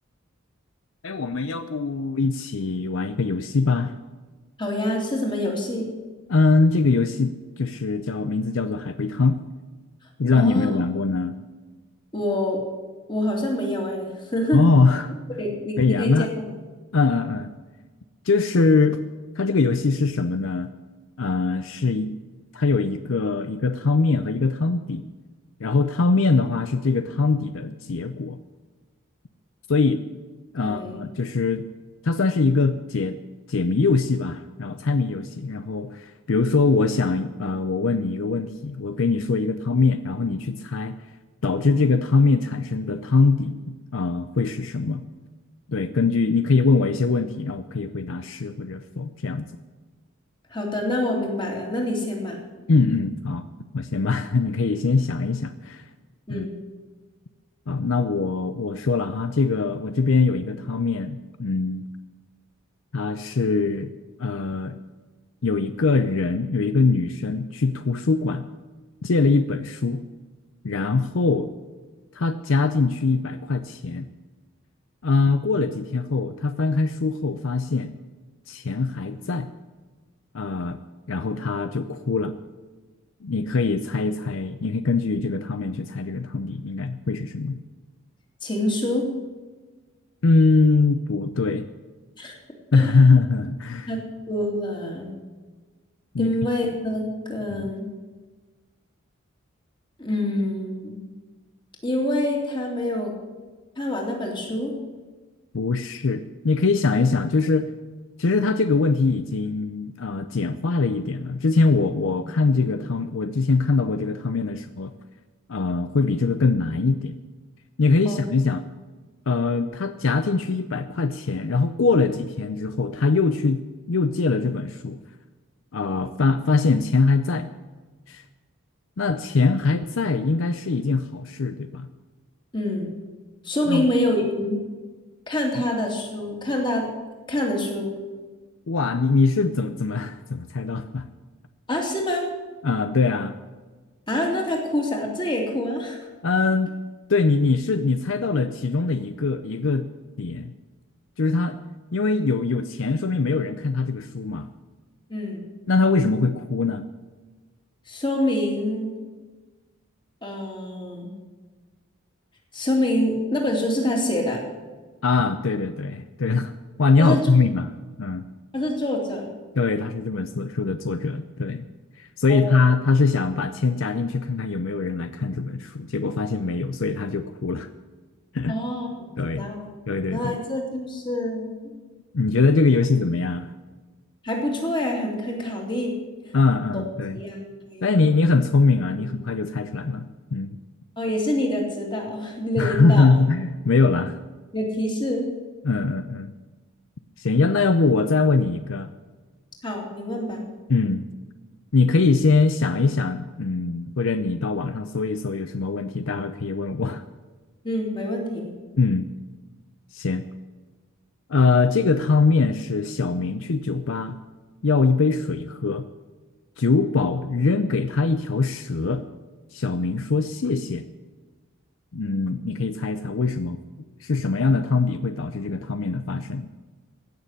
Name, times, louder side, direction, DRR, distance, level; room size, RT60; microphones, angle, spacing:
voice 1, 1.0-3.9 6.3-9.4 10.2-11.4 14.5-15.1 15.8-16.3 16.9-17.5 18.3-19.0 19.4-20.7 21.2-22.1 22.5-25.0 25.6-28.4 29.7-30.0 30.5-31.7 32.0-33.2 33.5-41.0 41.4-45.0 45.7-49.5 52.7-53.5 53.7-55.8 56.3-56.5 57.7-61.9 62.9-63.9 64.2-64.7 65.4-68.4 69.0-70.0 70.6-71.5 72.1-74.1 75.0-77.9 78.5-79.5 80.3-80.8 81.1-82.3 83.2-87.6 90.2-91.7 92.7-93.9 96.1-96.3 97.5-97.7 105.5-107.7 108.2-114.9 115.5-117.1 117.8-118.6 119.3-123.6 123.9-125.0 125.7-127.5 128.1-128.2 129.0-131.9 133.7-133.9 135.6-135.7 138.7-141.1 142.6-143.3 146.2-146.7 147.1-149.9 150.2-150.5 151.2-151.6 151.9-154.5 155.7-156.8 165.0-167.7 168.0-168.3 169.6-171.6 172.0-177.7 178.3-178.6 179.2-179.5 179.9-180.4 182.1-183.5 186.3-187.2 187.8-190.6 192.6-194.2 195.6-196.3 197.2-198.9 200.7-201.1 201.7-207.0 208.8-209.1 209.9-210.2 211.3-214.2 214.6-215.9 216.6-219.0 219.5-220.8 221.9-223.6 224.0-226.5, left 4 dB, 65° left, 11 dB, 0.5 m, -22 dB
voice 2, 4.6-5.9 10.4-10.7 12.1-12.6 13.1-14.7 15.4-16.5 30.6-31.0 50.5-52.4 56.3-56.6 88.4-89.1 92.2-92.3 92.7-93.0 93.9-95.2 96.2-97.9 100.0-101.0 101.8-103.2 103.8-104.8 118.0-118.2 132.5-132.9 133.4-134.6 135.3-136.9 137.3-137.9 141.7-142.3 144.1-146.1 155.1-155.4 157.9-158.9 160.2-161.1 162.5-164.4 167.0-167.2 168.5-169.3 172.3-172.6 178.5-178.9 179.2-179.7 180.1-181.5 184.2-186.0 186.2-186.4 186.7-186.8 187.1-187.4 187.7-188.1 188.9-189.0 191.0-193.1 194.5-195.2 199.6-200.5 207.6-208.5, left 1 dB, 20° left, 1 dB, 2.7 m, -26 dB
16.0 x 6.7 x 9.6 m, 1.3 s
head